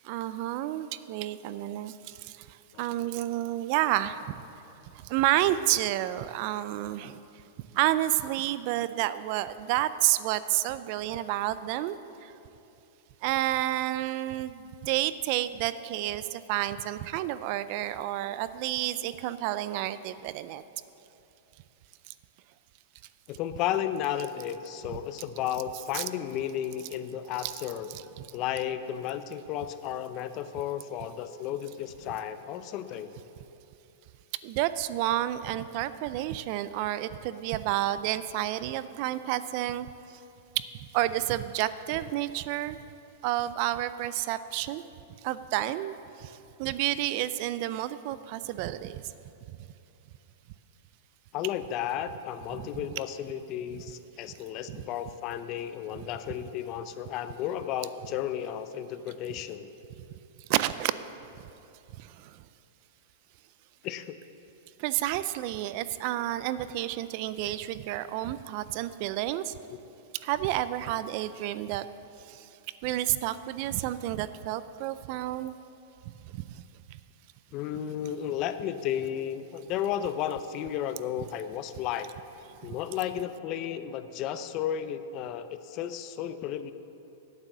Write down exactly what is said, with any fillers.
Uh-huh. Wait a minute. Um, you- yeah, mine too. Um, honestly, but that what that's what's so brilliant about them, and they take that chaos to find some kind of order, or at least a compelling narrative within it. The compelling narrative, so it's about finding meaning in the absurd, like the melting clocks are a metaphor for the fluidity of time or something. That's one interpretation, or it could be about the anxiety of time passing, or the subjective nature of our perception of time. The beauty is in the multiple possibilities. I like that. Uh, multiple possibilities is less about finding one definitive answer and more about journey of interpretation. Precisely, it's an invitation to engage with your own thoughts and feelings. Have you ever had a dream that really stuck with you, something that felt profound? Mm, let me think. There was one a few years ago. I was flying, not like in a plane, but just soaring. It, uh, it felt so incredible,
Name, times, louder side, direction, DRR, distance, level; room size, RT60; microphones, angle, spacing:
voice 1, 0.0-2.1 2.8-4.3 5.1-7.2 7.7-12.0 13.2-20.6 25.9-26.0 27.4-27.5 34.4-39.9 40.9-42.8 43.2-44.8 45.2-45.9 46.2-46.3 46.6-49.0 52.5-52.9 54.7-54.8 60.5-60.9 62.0-62.3 64.8-69.5 70.2-71.8 72.3-72.4 72.8-75.5, right 14 dB, 50° right, 14 dB, 0.4 m, -30 dB
voice 2, 23.3-27.9 28.3-33.1 51.3-59.7 63.8-64.2 77.5-82.1 82.6-86.7, left 10 dB, 40° left, 11 dB, 0.5 m, -33 dB
8.8 x 8.3 x 6.7 m, 2.9 s
hypercardioid pair, 135°, 0 cm